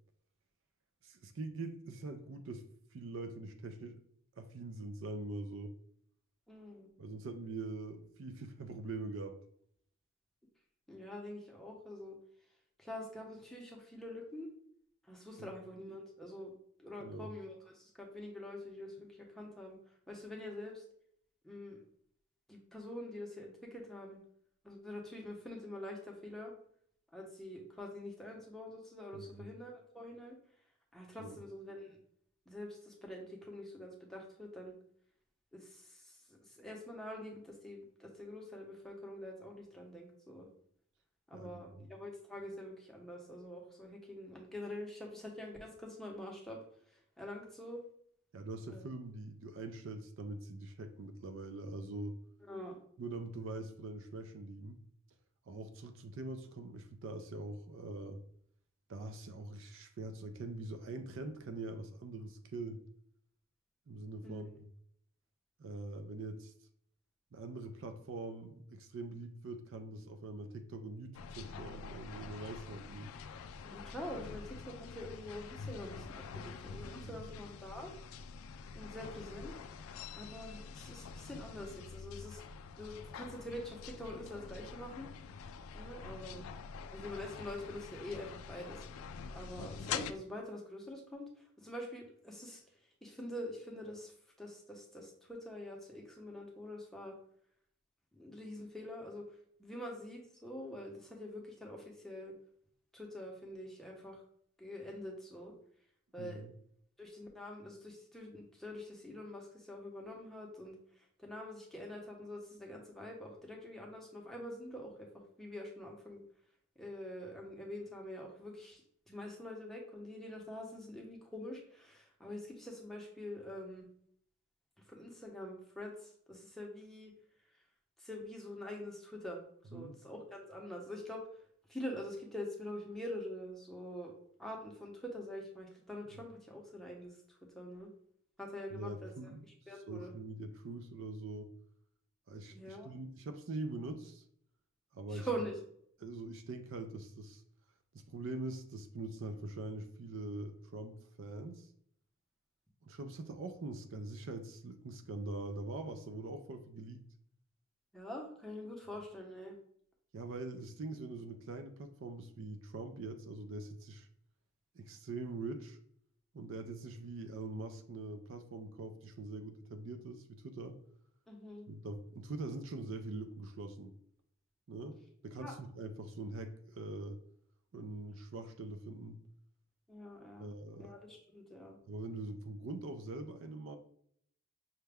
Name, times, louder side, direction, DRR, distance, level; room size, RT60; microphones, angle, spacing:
voice 1, 1.0-2.6 2.9-4.0 4.4-5.8 7.0-9.4 15.4-15.5 17.0-17.3 29.1-29.5 31.2-31.4 41.3-41.6 48.3-52.2 53.0-54.8 55.5-58.2 58.9-62.8 63.9-64.7 65.6-66.5 67.3-73.1 77.0-77.3 86.0-86.2 106.2-106.5 129.7-129.9 138.7-139.5 139.9-141.5 142.3-144.2 144.9-145.3 146.0-147.4 147.9-151.7 152.8-157.0 160.1-164.1 164.7-165.8 166.3-170.8 171.7-173.9 174.7-177.2 177.7-179.2 180.4-180.9 181.9-183.8, right 2 dB, 65° right, 8 dB, 0.4 m, -43 dB
voice 2, 6.5-6.9 10.9-12.2 12.8-14.5 15.1-16.5 16.8-19.8 20.1-20.8 21.4-21.8 22.5-24.2 24.6-26.5 27.1-30.3 30.9-32.0 32.5-34.7 35.5-40.5 41.3-46.6 46.9-47.8 48.7-48.8 52.5-52.8 64.2-64.5 73.6-77.9 78.7-79.6 80.1-82.4 82.8-85.1 85.7-86.4 86.9-88.8 89.3-92.6 93.0-97.2 98.1-102.3 102.9-104.2 104.6-105.5 106.1-106.4 107.0-116.2 116.8-123.9 124.9-127.1 128.0-129.4 129.7-131.2 131.7-134.1 134.4-137.9 138.4-139.3 139.7-140.1 142.5-142.9 145.1-145.6 157.9-159.6 171.3-171.6 175.4-175.5 179.9-180.5 180.8-181.8, left 1 dB, ahead, -1 dB, 0.6 m, -46 dB
sound 1, 71.1-90.1, left 6 dB, 80° left, 0.3 m, -46 dB
5.8 x 2.2 x 3.4 m, 0.64 s
head